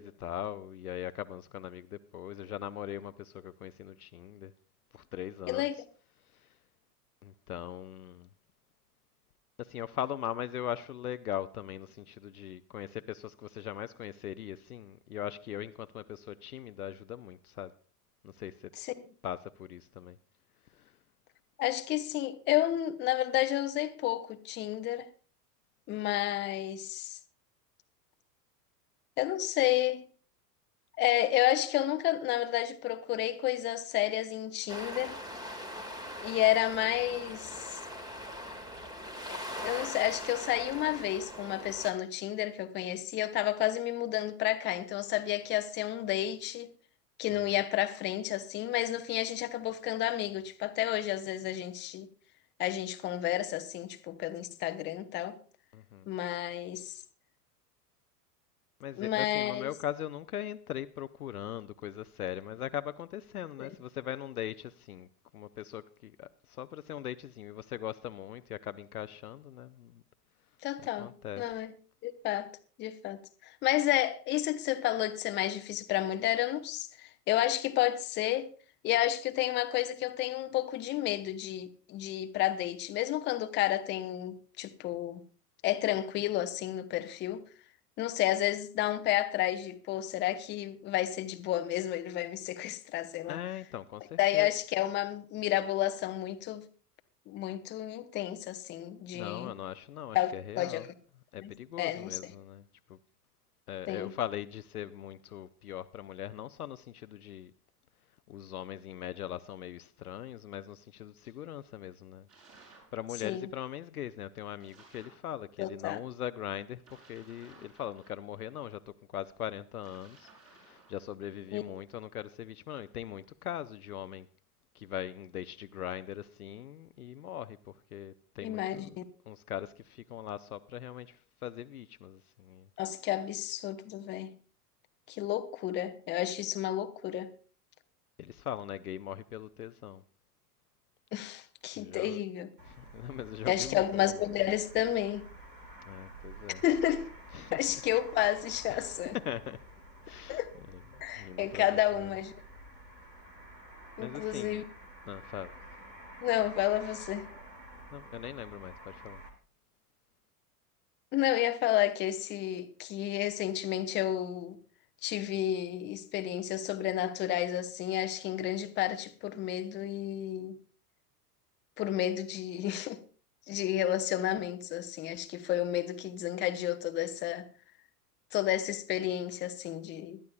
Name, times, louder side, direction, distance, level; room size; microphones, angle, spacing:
voice 1, 0.0-4.5 4.9-5.7 6.3-6.5 7.2-8.3 9.6-17.7 18.2-18.7 19.2-20.2 20.7-20.9 47.3-47.6 55.7-56.1 58.8-65.1 65.3-70.0 71.0-71.4 93.3-94.5 99.1-100.9 101.3-102.6 102.9-103.0 103.7-107.5 108.3-112.3 112.9-124.3 124.7-128.9 129.3-132.7 138.2-140.0 141.8-142.2 142.7-144.1 145.9-146.6 147.3-147.8 148.7-149.6 150.0-150.4 151.2-152.1 154.0-154.6 155.1-155.5 157.9-159.2, left 11 dB, 65° left, 0.6 m, -40 dB
voice 2, 21.6-25.1 25.9-27.2 29.2-30.1 31.0-35.2 36.2-37.8 39.3-46.7 47.2-52.1 52.6-55.4 56.1-57.0 59.0-59.7 63.6-63.8 70.6-71.7 72.0-72.5 72.8-78.5 78.8-85.2 85.6-87.4 88.0-93.4 94.2-96.6 97.3-99.5 100.1-100.9 101.4-101.5 101.8-102.3 103.9-104.1 113.2-113.5 115.6-116.0 121.5-121.6 128.4-129.0 132.8-134.4 135.1-137.3 141.1-142.5 143.5-145.3 146.5-147.1 147.5-149.2 150.3-150.5 151.0-152.3 154.0-154.6 156.2-157.3 161.1-164.6 165.0-170.6 171.8-173.0 173.5-177.5 178.3-180.2, left 14 dB, 25° left, 0.7 m, -31 dB
sound 1, 34.7-41.9, equal, 10° right, 1.7 m, -41 dB
sound 2, 112.3-113.0 114.6-115.3 116.8-118.5 119.7-121.1, right 3 dB, 35° right, 7.5 m, -58 dB
sound 3, 142.6-159.3, right 1 dB, 85° right, 2.2 m, -50 dB
21.0 x 11.5 x 2.3 m
figure-of-eight pair, 90°, 48 cm